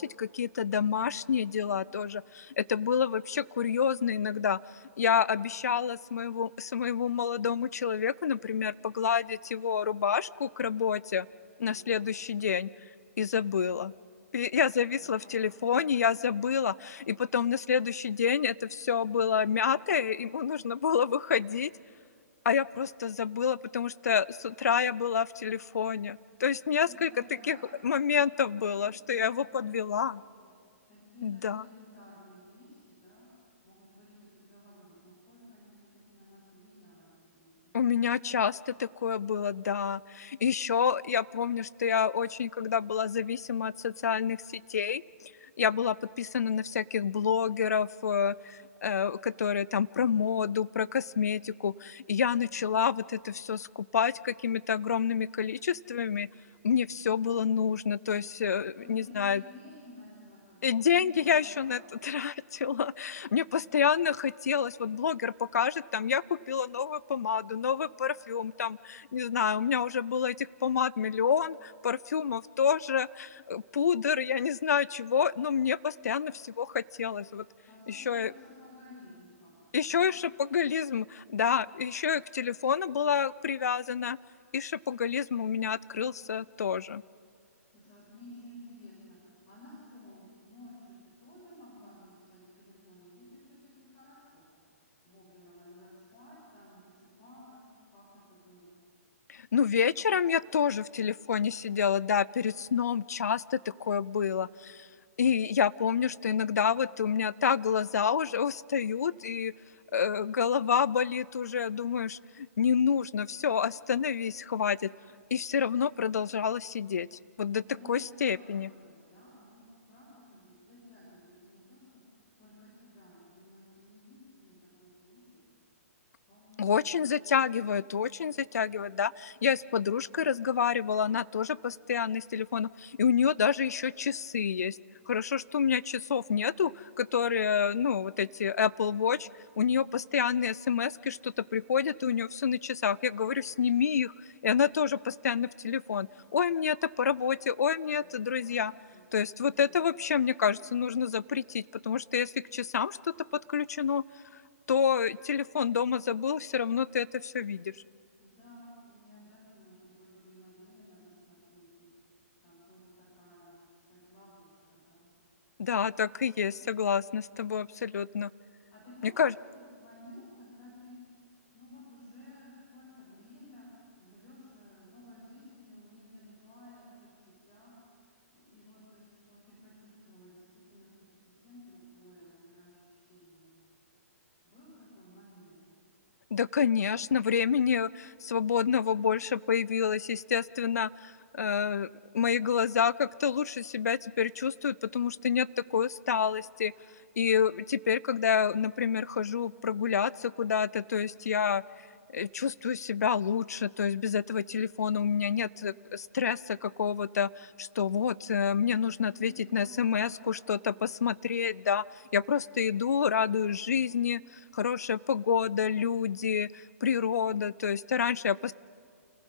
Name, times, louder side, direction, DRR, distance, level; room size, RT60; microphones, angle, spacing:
voice 1, 0.0-4.6 5.0-11.3 11.6-12.7 13.2-13.9 14.3-21.7 22.4-27.1 27.5-27.6 27.8-30.2 31.2-31.6 37.7-45.0 45.6-56.3 56.6-59.4 60.6-77.4 77.9-78.3 79.7-84.2 84.5-87.0 99.3-104.9 105.2-109.5 109.9-114.9 115.3-117.6 117.9-118.7 126.6-134.8 135.1-139.3 139.6-144.1 144.4-148.7 149.1-154.0 154.7-157.7 165.6-168.3 169.0-169.3 186.3-196.7 197.2-201.6 202.1-211.8 212.1-214.2 214.5-216.5 216.8-218.5, left 7 dB, 85° left, 22 dB, 0.5 m, -28 dB
voice 2, 11.6-12.1 14.9-15.7 26.8-28.0 28.6-30.2 30.4-30.5 30.9-33.3 33.6-37.5 46.1-46.3 58.7-61.8 77.6-80.1 87.4-94.5 95.0-97.6 97.9-98.8 117.5-122.0 122.4-125.4 126.3-127.7 147.8-149.0 149.3-149.9 158.2-161.9 162.4-165.1 168.7-169.5 169.8-171.0 171.5-173.7 174.0-177.7 178.0-180.9 181.3-183.6 184.4-185.6 209.1-211.0, left 1 dB, 30° left, -6 dB, 7.5 m, -53 dB
28.5 x 19.0 x 5.6 m, 2.2 s
hypercardioid pair, 150°, 8 cm